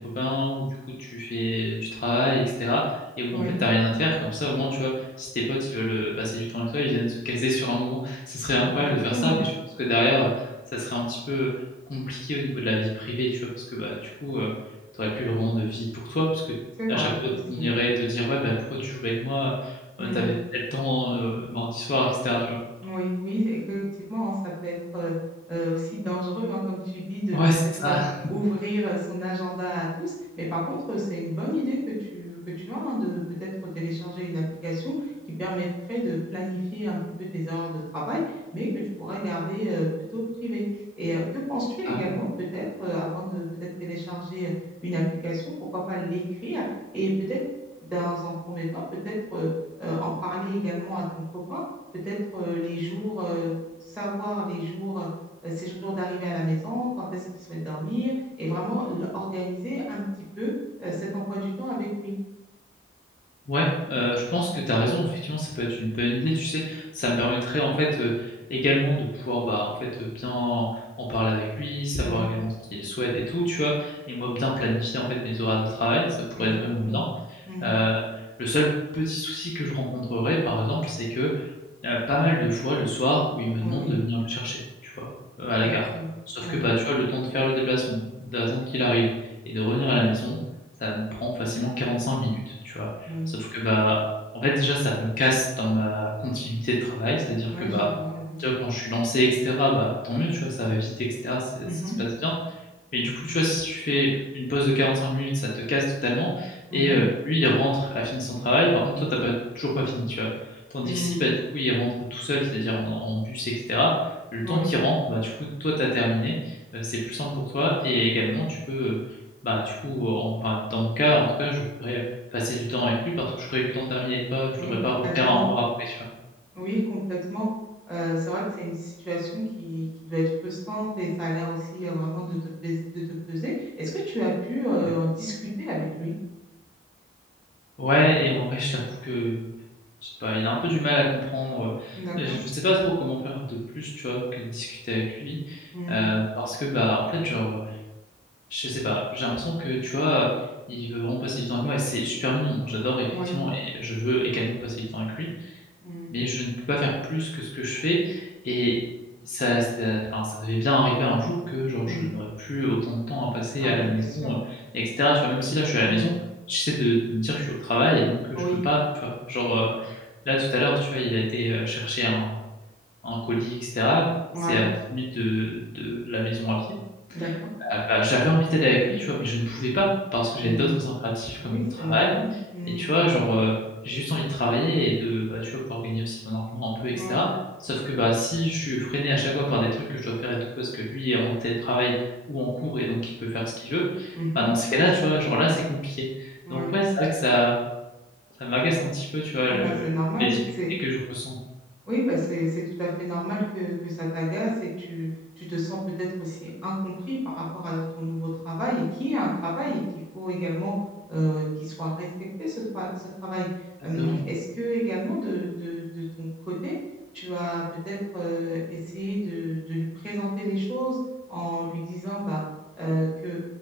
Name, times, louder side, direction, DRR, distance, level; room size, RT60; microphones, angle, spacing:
voice 1, 0.1-9.5 9.8-11.5 11.9-13.4 13.7-14.5 14.9-16.4 16.9-22.6 27.3-28.1 41.9-42.0 63.5-81.5 81.8-85.1 85.4-85.9 86.3-90.4 90.8-94.0 94.3-97.9 98.4-101.5 102.0-102.6 102.9-119.0 119.4-122.0 122.3-126.1 137.8-139.5 140.0-147.8 148.5-155.6 156.1-158.8 159.3-166.1 166.5-172.4 173.0-174.1 174.5-176.7 177.2-177.3 177.6-182.4 182.8-183.5 183.8-187.3 187.6-197.6 198.4-199.8 200.2-200.4 200.8-201.4 214.0-214.1, equal, 45° left, -2 dB, 0.4 m, -26 dB
voice 2, 8.6-9.4 16.8-17.6 20.0-20.3 22.8-25.1 25.5-27.4 27.8-27.9 28.3-32.4 32.6-35.1 35.4-40.6 41.0-43.5 43.8-44.5 44.8-46.6 46.9-47.4 47.9-49.5 49.8-51.2 51.5-51.6 52.0-53.6 53.9-55.1 55.4-60.0 60.4-60.5 60.8-62.1 72.0-72.3 76.3-76.5 76.8-77.0 77.5-77.7 83.6-83.9 85.6-86.1 86.4-86.6 93.0-93.3 97.5-98.4 101.6-102.0 106.7-107.0 110.8-111.2 114.4-114.7 124.6-124.7 125.0-125.4 126.5-127.5 127.9-132.4 132.6-133.0 133.3-136.1 142.0-142.4 145.7-146.0 153.1-153.4 155.8-156.1 161.8-162.1 163.6-163.7 164.2-164.3 165.8-166.1 168.3-168.6 174.3-174.6 177.1-177.5 180.4-180.8 181.4-182.8 186.9-187.2 194.1-194.4 196.4-196.7 199.4-200.7 201.9-205.1 205.4-209.8 210.1-210.7 211.1-212.1 212.4-213.5 213.8-216.7 217.1-221.0 221.3-222.4 222.8-223.4, equal, 5° right, -8 dB, 1.2 m, -30 dB
3.1 x 2.2 x 3.4 m, 0.99 s
head